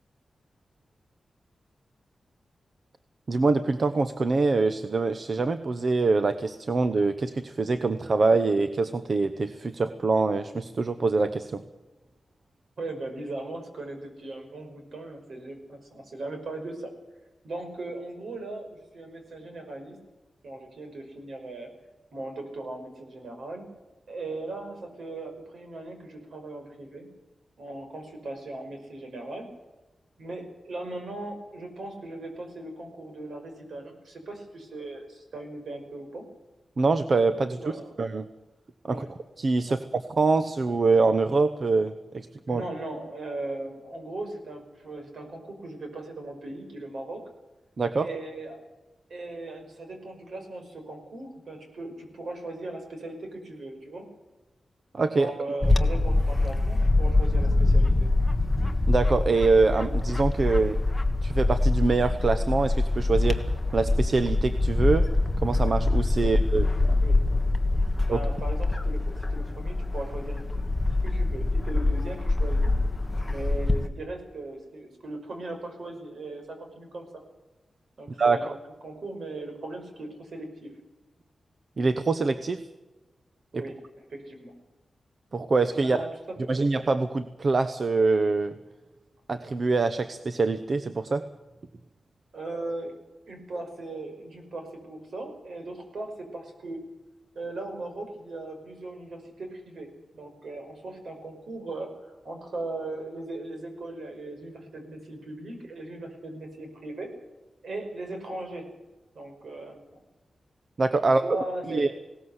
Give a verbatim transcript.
Dis-moi, depuis le temps qu'on se connaît, euh, je t'ai je t'ai jamais posé euh, la question de qu'est-ce que tu faisais comme travail et quels sont tes, tes futurs plans. Euh, Je me suis toujours posé la question. Oui, ben, bizarrement, on se connaît depuis un bon bout de temps et on s'est, on s'est jamais parlé de ça. Donc, euh, en gros, là, je suis un médecin généraliste. Genre, je viens de finir euh, mon doctorat en médecine générale. Et là, ça fait à peu près une année que je travaille en privé, en consultation en médecine générale. Mais là, maintenant, je pense que je vais passer le concours de la résidence. Je sais pas si tu sais, si tu as une idée un peu ou pas. Non, j'ai pas, pas du tout. C'est Euh, un, un ouais. concours qui se fait en France ou euh, en Europe. Euh, explique-moi. Non, non. euh, en gros, c'est un, c'est un concours que je vais passer dans mon pays, qui est le Maroc. D'accord? Et, et ça dépend du classement de ce concours. Ben, tu peux, tu pourras choisir la spécialité que tu veux, tu vois. Ok, Genre, euh, ça dépend de ton classement, tu pourras choisir la spécialité. d'accord. Et euh, am- disons que tu fais partie du meilleur classement. Est-ce que tu peux choisir la spécialité que tu veux? Comment ça marche? Ou c'est... euh, Oui. ok. Ben, par exemple, si tu es le, si t'es le premier, tu pourras choisir ce que tu veux. Si tu es le deuxième, tu choisis. Mais ce qui reste, euh, ce que, ce que le premier n'a pas choisi, et ça continue comme ça. Donc c'est un D'accord. concours, mais le problème c'est qu'il est trop sélectif. Il est trop sélectif? Et Oui, effectivement. pourquoi? Est-ce qu'il y a... Ben, tout ça pour- J'imagine qu'il n'y a pas beaucoup de place euh, attribuée à chaque spécialité, c'est pour ça? Euh, une part c'est d'une part c'est pour ça, et d'autre part c'est parce que euh, là au Maroc il y a plusieurs universités privées. Donc euh, en soi c'est un concours euh, entre euh, les, les écoles, les universités de médecine publiques et les universités de médecine privées et les étrangers. Donc euh, D'accord. en Alors, soi les, c'est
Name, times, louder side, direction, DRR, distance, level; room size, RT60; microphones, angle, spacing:
voice 1, 3.3-11.6 36.8-37.6 38.0-38.3 38.8-39.1 39.4-42.6 47.8-48.1 54.9-55.3 58.9-60.8 61.2-65.1 65.4-66.7 68.1-68.2 78.2-78.6 81.8-82.6 83.5-83.6 85.3-86.0 86.5-88.5 89.3-91.2 110.8-111.2 111.7-111.9, right 3 dB, 45° right, 10 dB, 0.9 m, -24 dB
voice 2, 12.8-16.9 17.4-20.0 20.4-21.7 22.1-23.7 24.1-27.1 27.6-29.5 30.2-36.2 37.6-37.9 38.9-39.1 39.7-39.8 42.5-47.2 48.0-48.6 49.1-54.1 55.1-58.1 67.0-67.2 68.1-70.6 71.0-72.7 73.3-77.1 78.0-78.5 78.8-80.7 83.5-83.7 84.1-84.5 85.8-86.7 92.3-92.9 93.3-96.8 97.4-99.9 100.1-101.9 102.2-107.1 107.6-108.7 109.1-109.8 111.0-111.9, right 2 dB, 65° right, 5 dB, 5.5 m, -38 dB
Bird / Wind, 55.6-73.9, left 2 dB, 10° left, 1.5 m, -24 dB
19.5 x 18.0 x 8.1 m, 1.1 s
wide cardioid pair, 140°, 0 cm